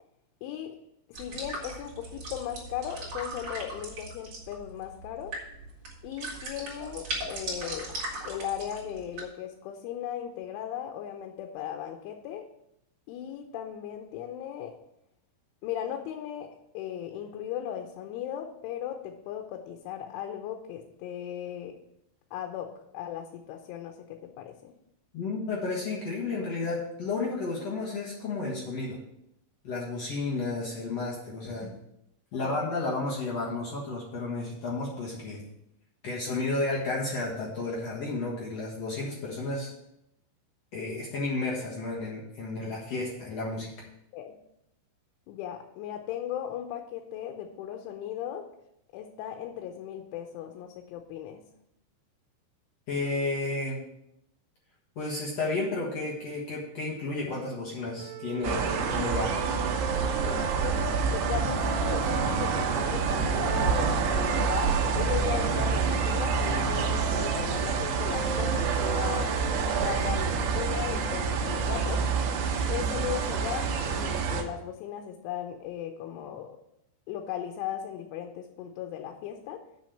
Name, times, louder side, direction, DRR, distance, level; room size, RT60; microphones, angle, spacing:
voice 1, 0.4-0.8 1.1-5.4 6.0-7.9 8.2-12.4 13.1-14.7 15.6-21.8 22.3-24.7 32.3-32.6 44.1-44.3 45.3-48.5 48.9-51.4 60.2-69.3 69.8-72.0 72.7-76.5 77.1-79.6, left 10 dB, 90° left, 4 dB, 3.2 m, -37 dB
sound 1, 1.1-9.2, right 2 dB, 40° right, 2.6 m, -39 dB
voice 2, 25.1-29.0 29.6-31.7 32.3-35.4 36.0-39.7 40.7-43.7 52.9-53.8 54.9-59.4, left 3 dB, 70° left, -4 dB, 1.5 m, -32 dB
Wind instrument woodwind instrument, 58.0-63.8 64.2-69.8, right 7 dB, 90° right, 3.0 m, -39 dB
sound 2, 58.4-74.4, right 5 dB, 75° right, 3.0 m, -27 dB
7.5 x 6.3 x 7.0 m, 0.81 s
omnidirectional pair, 5.4 m